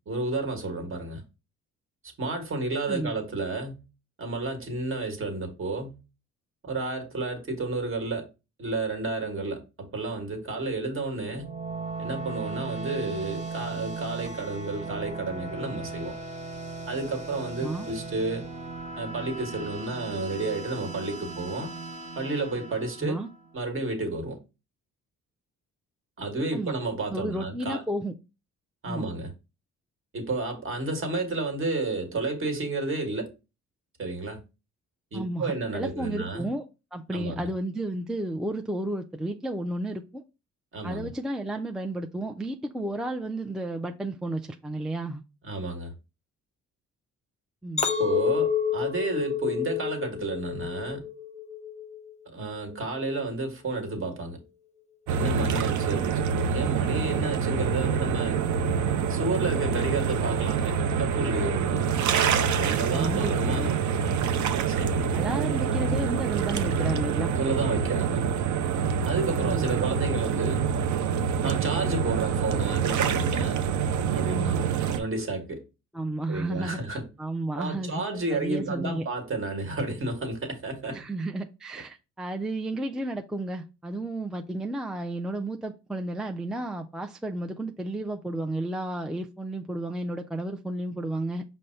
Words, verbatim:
ஒரு உதாரணம் சொல்றேன் பாருங்க. ஸ்மார்ட் ஃபோன் இல்லாத ம். காலத்துல, நம்மலாம் சின்ன வயசுல இருந்தப்போ, ஒரு ஆயிரத்தி தொள்ளாயிரத்தி தொண்ணூறுகள்ல, இல்ல இரண்டாயிரங்கள்ல அப்பல்லாம் வந்து காலைல எழுந்தவுடனே என்ன பண்ணுவோம்னா வந்து, கா காலை கடன்கள், காலை கடமைகள் நம்ம செய்வோம். அதுக்கப்புறம் வந்து ஆமா. குளிச்சுட்டு, அ பள்ளிக்கு செல்லணும்னா ரெடி ஆயிட்டு நம்ம பள்ளிக்கு போவோம். பள்ளியில போய் படிச்சுட்டு, ஆமா. மறுபடியும் வீட்டுக்கு வருவோம். அதுவே இப்ப ஆமா. நம்ம ஒரு பார்த்தோம்னா, கா ரொட்டீனா போகும். ஆமா. ஆமாங்க. இப்போ அப் அந்த சமயத்துல வந்து தொலைபேசிங்கிறதே இல்ல. சரிங்களா? ஆமா. இப்போ என்ன டெலஃபோன் நடக்குதுன்னா இருக்கும். அப்படி ஆமாங்க. அது வந்து வந்து ஒருத்த ஒரு ஒருத்தர் வீட்ல ஒண்ணு ஒண்ணு இருக்கும். அத ஆமாங்க. வச்சு தான் எல்லாருமே பயன்படுத்துவோம். வீட்டுக்கு ஒரு ஆள் வந்து இந்த பட்டன் ஃபோன் வச்சிருப்பாங்க இல்லையா? ஆமாங்க. ம். இப்போ அதே இது இப்போ இந்த காலகட்டத்தில என்னன்னா, அ காலையில வந்து ஃபோன் எடுத்து பார்ப்பாங்க. என்ன மணி ஆச்சு அப்படின்னு சொல்லிட்டு. ஏன் மணி என்ன ஆச்சுங்கிறத வந்து நம்ம சுவர்ல இருக்க கடிகாரத்த பார்க்கலாமே! தப்பு இல்லையே! என்னதான் பண்ணலாமா? சரி. அலாரம் வைக்கிறதே வந்து அதுல தானே வைக்கிறாங்க எல்லாம். அதில தான் வைக்கிறாங்க. அதுக்கப்புறம் சில குழந்தைங்க வந்து, நான் சார்ஜ் போடுறேன் ஃபோன அ அப்படின்னுவாங்க. நொண்டி சாக்கு. ஆமா. சரிங்களா? ஆமா. நான் சார்ஜ் சரியா இறங்கியிருக்கான்னு தான் சொன்னீங்க. பார்த்தேன் நானு அப்படின்னுவாங்க. அது எங்க வீட்லயும் நடக்குங்க. அதுவும் பார்த்தீங்கன்னா, என்னோட மூத்த குழந்தைலாம் எப்படின்னா, பாஸ்வேர்ட் மொதற்கொண்டு தெளிவா போடுவாங்க. எல்லா என் ஃபோன்லயும் போடுவாங்க. என்னோட கணவர் ஃபோன்லயும் போடுவாங்க.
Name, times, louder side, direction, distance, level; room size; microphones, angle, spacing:
voice 1, 0.1-1.2 2.2-3.8 4.2-6.0 6.6-8.3 8.6-11.6 12.0-16.1 16.9-18.5 19.0-21.7 22.2-23.2 23.5-24.4 26.2-27.8 28.8-29.3 30.1-33.3 34.0-34.4 35.1-36.5 37.1-37.5 40.7-41.1 45.4-45.9 48.0-51.0 52.3-54.4 55.1-58.4 59.1-61.9 62.6-63.7 64.7-65.0 67.3-68.2 69.1-70.7 71.4-73.6 74.1-75.6 76.3-77.1 77.5-81.0, right 2 dB, 45° right, 1.4 m, -31 dB
sound 1, 11.2-23.6, right 3 dB, 25° right, 1.0 m, -37 dB
voice 2, 27.1-28.1 28.9-29.1 35.1-36.7 36.9-40.2 40.8-45.2 47.6-47.9 62.9-63.7 65.1-67.3 69.4-69.7 75.9-78.0 78.3-79.0 80.9-91.4, right 1 dB, ahead, 0.3 m, -32 dB
Chink clink, 47.8-52.1 52.6-53.0, left 7 dB, 20° left, 0.7 m, -29 dB
sound 2, 55.1-75.0, right 7 dB, 70° right, 0.5 m, -26 dB
5.1 x 2.1 x 4.3 m
cardioid pair, 90°, 30 cm